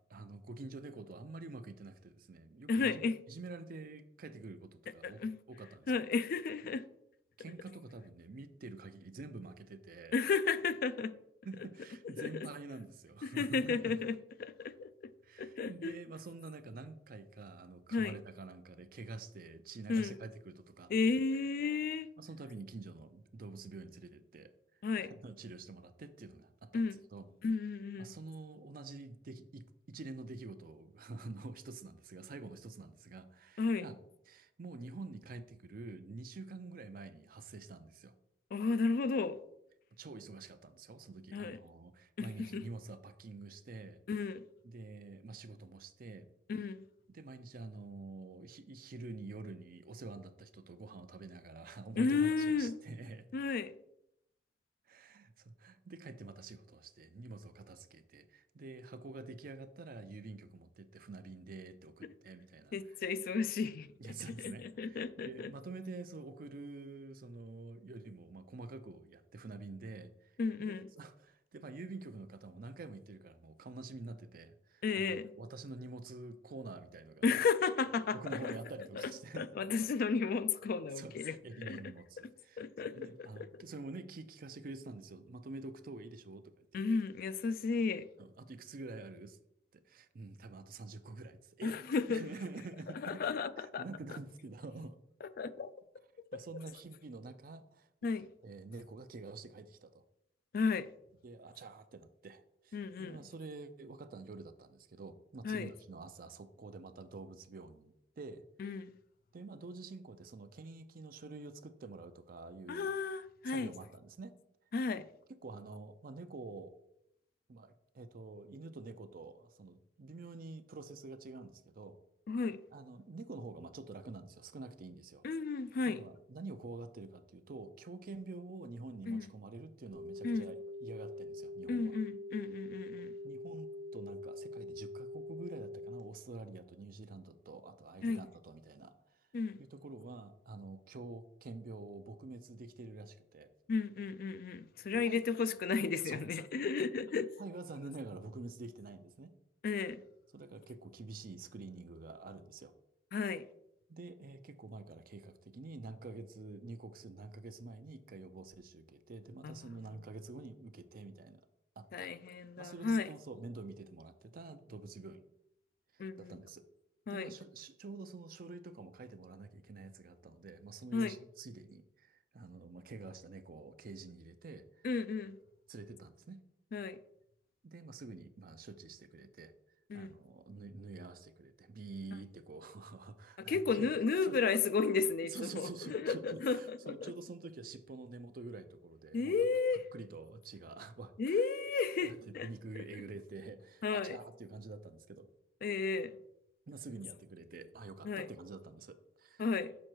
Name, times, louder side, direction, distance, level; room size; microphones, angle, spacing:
voice 1, 0.0-5.9 6.6-6.7 7.4-10.1 11.4-13.9 15.2-21.2 22.2-24.5 25.0-27.3 28.0-34.0 34.3-38.1 40.0-44.0 44.6-46.3 47.1-53.3 54.9-63.0 64.0-70.3 70.7-77.4 78.1-79.5 80.9-87.0 88.2-89.4 89.7-91.8 92.1-93.2 93.6-95.0 96.3-97.9 98.4-100.0 101.2-108.4 109.3-112.9 113.4-114.3 114.9-115.0 115.3-116.7 117.5-122.0 122.7-125.2 125.9-131.9 133.0-138.9 139.6-143.5 145.0-145.3 146.0-146.2 146.8-146.9 147.4-149.3 150.3-152.7 153.9-161.4 161.8-162.1 162.6-165.2 165.9-166.6 167.1-174.9 175.7-176.4 177.6-179.5 179.9-183.9 184.2-184.4 185.2-189.5 189.9-191.4 192.0-195.3 196.7-199.5, right 3 dB, 50° right, 0.5 m, -48 dB
voice 2, 2.7-3.1 5.0-5.4 5.9-6.8 10.1-11.1 12.2-12.3 13.2-14.1 14.4-14.9 15.4-15.9 17.9-18.2 19.9-20.1 20.9-22.1 24.8-25.1 26.7-27.0 27.4-28.1 33.6-33.9 38.5-39.4 41.3-41.6 42.2-42.3 42.5-42.6 44.1-44.4 46.5-46.8 52.0-52.8 53.3-53.7 62.7-65.5 70.4-70.9 74.8-75.3 77.2-78.2 78.4-78.6 78.9-79.1 79.4-81.8 82.6-83.3 86.7-88.1 91.6-92.2 93.0-93.8 95.2-95.7 98.0-98.3 100.5-100.9 102.7-103.2 105.4-105.7 108.6-108.9 112.7-113.7 114.7-115.0 122.3-122.6 125.2-126.0 129.1-129.2 130.2-130.4 131.7-133.1 138.0-138.2 139.3-139.6 143.7-147.3 149.6-150.0 153.1-153.4 159.4-159.9 161.9-163.1 166.0-166.4 167.1-167.3 170.9-171.1 174.8-175.4 176.7-177.0 179.9-180.1 183.5-186.9 189.1-189.8 191.2-192.5 193.8-194.2 195.6-196.2 198.0-198.3 199.4-199.7, left 4 dB, 55° left, 0.3 m, -33 dB
sound 1, 129.9-136.0, left 2 dB, 90° right, 1.1 m, -44 dB
6.3 x 5.4 x 4.5 m
head